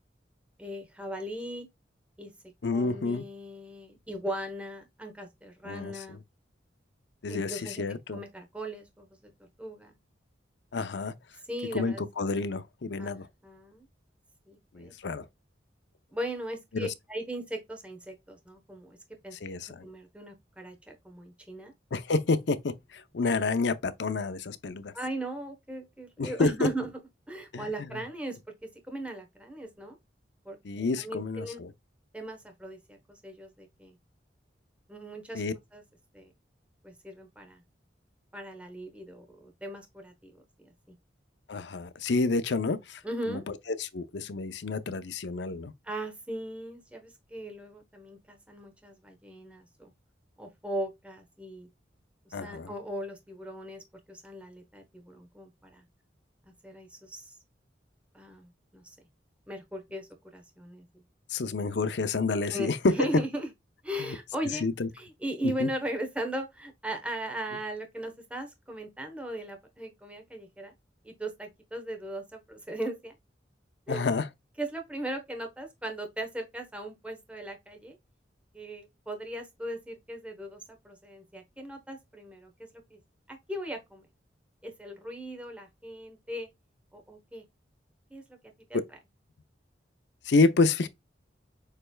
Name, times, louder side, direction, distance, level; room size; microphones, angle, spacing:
voice 1, 0.6-1.7 2.2-2.3 2.7-6.2 7.3-7.8 8.1-9.1 9.6-9.9 11.5-12.0 13.0-13.9 14.5-14.9 16.1-19.0 19.2-19.3 19.8-21.7 24.9-26.9 27.3-30.0 30.4-31.6 32.1-34.0 34.9-35.4 35.7-35.8 36.1-36.3 36.8-37.6 38.3-40.3 43.0-43.5 45.8-49.9 50.4-51.7 52.3-53.8 54.1-55.8 56.6-57.3 58.1-58.9 59.5-61.0 62.5-63.5 63.8-64.7 64.9-70.7 71.0-73.1 73.9-74.0 74.6-78.0 78.5-82.5 82.9-83.0 83.3-84.1 84.6-86.5 86.9-87.4 88.1-88.2 88.7-88.8, right 1 dB, 5° right, 1.0 m, -38 dB
voice 2, 2.6-3.2 5.6-6.2 7.2-8.2 10.7-11.1 11.7-13.2 14.7-15.3 16.7-16.9 19.4-19.8 21.9-24.9 26.2-26.7 27.5-27.7 30.6-31.7 35.3-35.5 41.5-43.0 43.3-43.4 43.8-45.7 52.3-52.7 61.3-63.1 64.0-64.1 64.6-64.9 65.6-65.7 73.9-74.3 88.7-88.8 90.3-90.9, left 3 dB, 70° left, 0.6 m, -29 dB
6.6 x 3.2 x 2.2 m
head